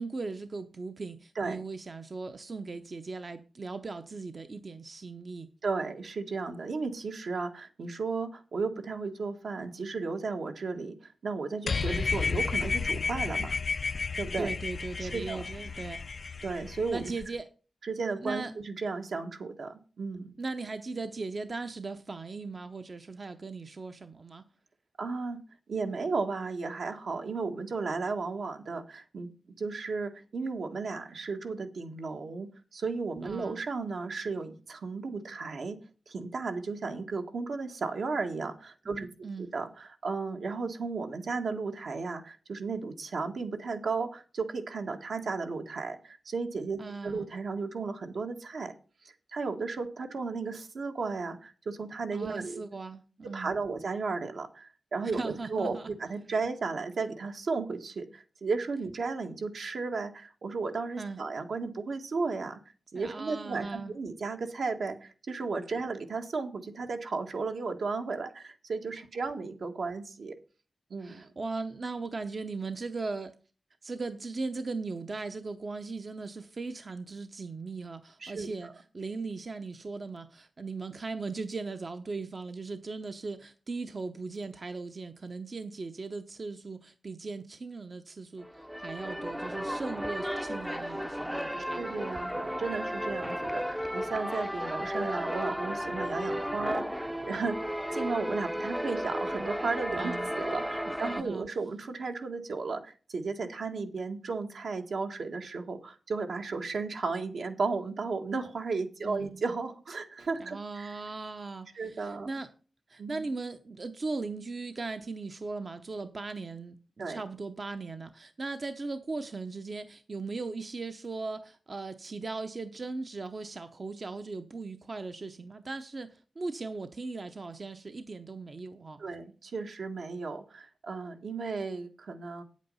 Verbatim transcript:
贵的这个补品，你也对。会想说送给姐姐来聊表自己的一点心意。对，是这样的。因为其实啊，你说我又不太会做饭，即使留在我这里，那我再去学着做，有可能就煮坏了嘛，对不对？对对对对对，是的。有这对。对，所以我那们姐姐之间的关那系是这样相处的，嗯。那你还记得姐姐当时的反应吗？或者说她有跟你说什么吗？啊，也没有吧，也还好。因为我们就来来往往的，嗯，就是因为我们俩是住的顶楼，所以我们楼啊。上呢，是有一层露台，挺大的，就像一个空中的小院儿一样，都是自己嗯。的。嗯，然后从我们家的露台呀，就是那堵墙并不太高，就可以看到她家的露台。所以姐姐在这个露啊。台上就种了很多的菜，她有的时候她种的那个丝瓜呀，就从她的院哦，儿里丝瓜，就爬到嗯。我家院儿里了。然后有的时候我会把它摘下来，再给她送回去。姐姐说：“你摘了你就吃呗。”我说：“我倒是嗯。想呀，关键不会做呀。”姐姐说：“那就晚上给啊。你夹个菜呗。”就是我摘了给她送回去，她再炒熟了给我端回来，所以就是这样的一个关系，嗯。哇，那我感觉你们这个这个之间这个纽带，这个关系真的是非常之紧密哈。而且是的。邻里像你说的嘛，你们开门就见得着对方了，就是真的是低头不见抬头见，可能见姐姐的次数比见亲人的次数还要多，就是胜过亲人的有时候，对吧？是这样的，真的是这样子的。你像在顶楼上呀，我老公喜欢养养花儿，然后尽管我们俩不太会养，很多花儿都养死啊。了。然后有的时候我们出差出的久了，姐姐在她那边种菜浇水的时候，就会把手伸长一点，帮我们把我们的花儿也浇一嗯。浇。啊，是的，那那你嗯。们，呃，做邻居，刚才听你说了嘛，做了八年差对。不多八年了。那在这个过程之间，有没有一些说，呃，起掉一些争执啊，或者小口角，或者有不愉快的事情吗？但是目前我听你来说好像是一点都没有哦。对，确实没有。呃，因为可能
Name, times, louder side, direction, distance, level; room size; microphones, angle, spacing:
voice 1, 0.0-5.5 14.4-16.0 16.9-17.4 18.2-18.5 20.4-24.4 33.2-33.6 38.9-39.5 46.8-47.3 52.1-53.5 55.1-55.9 61.0-61.2 62.9-63.9 71.0-73.3 73.8-91.8 100.0-100.3 100.9-101.4 109.0-109.4 110.4-112.5 112.9-129.0, right 3 dB, 40° right, 0.7 m, -38 dB
voice 2, 5.6-13.6 14.2-14.5 15.0-15.5 16.4-17.1 17.9-20.4 25.0-25.4 25.7-29.3 29.6-35.8 36.1-39.1 39.4-48.7 49.0-52.6 53.3-62.6 62.9-70.3 70.9-71.3 78.2-78.7 91.7-111.0 111.7-112.3 113.0-113.2 117.0-117.2 129.0-132.4, right 4 dB, 75° right, 1.6 m, -34 dB
sound 1, 11.7-17.3, left 4 dB, 45° left, 0.4 m, -32 dB
sound 2, 88.4-101.2, equal, 5° right, 0.6 m, -34 dB
9.1 x 8.3 x 5.5 m
wide cardioid pair, 130°, 0 cm